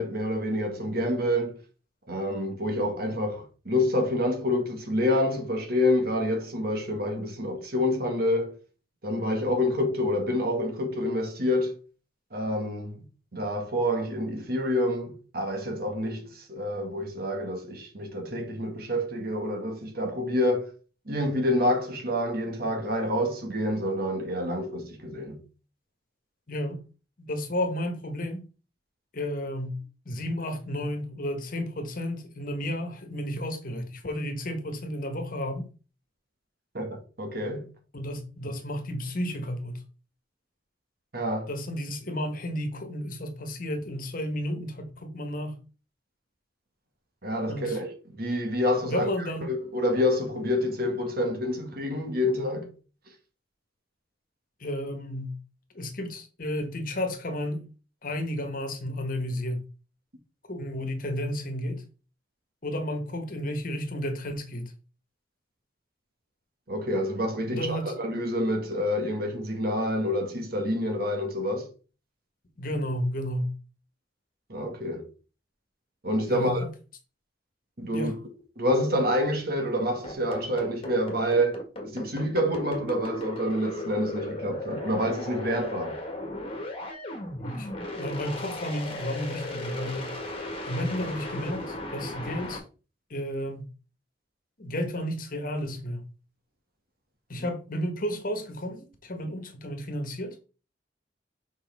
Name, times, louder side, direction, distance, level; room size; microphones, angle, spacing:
voice 1, 0.0-1.6 2.1-8.6 9.0-11.8 12.3-13.0 13.3-20.7 21.1-25.4 36.7-37.7 41.1-41.5 47.2-52.7 66.7-71.7 74.5-75.1 76.0-76.7 77.8-78.1 78.6-86.0, left 1 dB, 55° right, 2.0 m, -28 dB
voice 2, 26.5-26.8 27.2-28.5 29.1-35.7 37.9-39.8 41.5-45.6 47.5-47.8 48.8-49.5 54.6-55.4 55.7-57.7 58.0-59.6 60.5-61.8 62.6-64.7 67.5-67.9 72.6-73.5 76.3-76.7 77.9-78.1 87.4-90.2 90.7-92.6 93.1-93.7 94.6-96.0 97.3-100.4, left 1 dB, 50° left, 1.4 m, -32 dB
sound 1, 80.0-92.6, left 1 dB, 30° left, 1.6 m, -36 dB
7.2 x 5.0 x 3.6 m
head